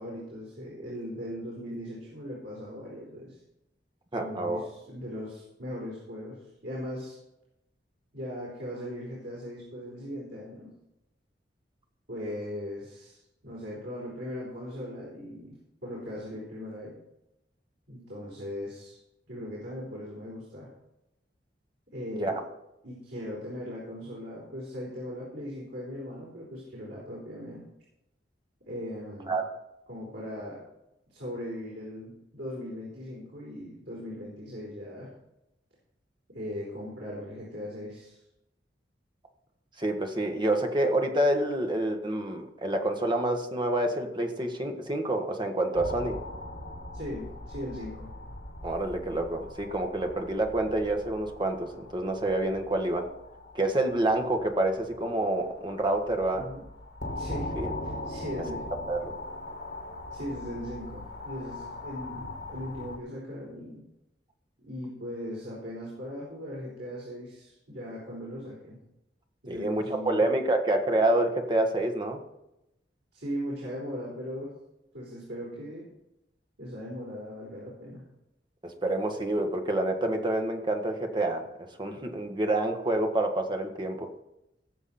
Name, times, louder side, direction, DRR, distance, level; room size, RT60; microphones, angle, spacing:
voice 1, 0.0-3.4 4.2-7.2 8.1-10.7 12.1-16.9 17.9-19.0 19.3-20.7 21.9-22.4 22.8-27.6 28.7-29.3 29.9-30.6 31.1-35.1 36.3-38.2 46.9-48.1 56.3-56.6 57.1-57.5 57.8-58.6 60.1-63.8 64.6-68.8 69.4-70.2 73.1-74.5 74.9-75.9 76.6-78.0, equal, 85° right, -5 dB, 4.3 m, -39 dB
voice 2, 4.1-4.7 22.2-22.4 29.3-29.4 39.8-46.2 48.6-53.1 53.5-56.5 57.5-57.7 58.9-59.2 69.5-72.2 78.8-81.5 81.8-84.1, right 1 dB, 25° right, 4 dB, 1.6 m, -28 dB
sound 1, 45.7-63.0, left 1 dB, 70° left, 2.4 m, -41 dB
18.5 x 7.2 x 4.3 m, 0.87 s
head